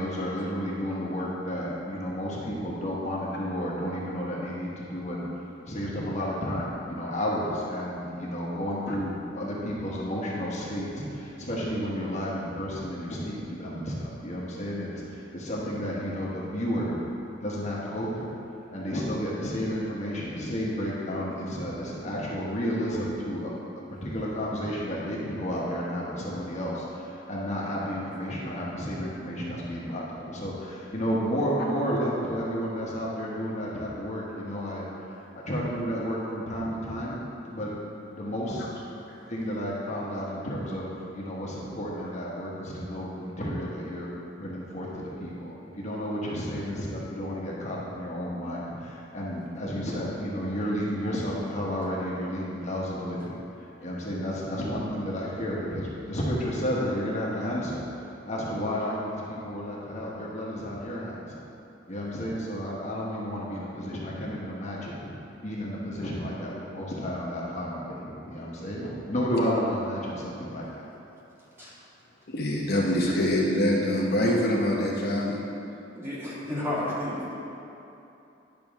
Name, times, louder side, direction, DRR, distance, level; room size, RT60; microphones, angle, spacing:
voice 1, 0.0-5.3 5.6-17.0 17.3-18.3 18.7-23.5 23.9-34.9 35.3-37.7 38.1-38.6 39.3-44.1 44.4-53.4 53.8-57.8 58.2-61.3 61.9-65.1 65.4-70.8, equal, 40° left, -5 dB, 1.3 m, -32 dB
voice 2, 72.3-75.4, left 1 dB, 55° left, -3 dB, 0.9 m, -25 dB
voice 3, 75.9-77.4, left 1 dB, 15° right, -9 dB, 2.0 m, -32 dB
10.5 x 5.9 x 3.6 m, 2.8 s
head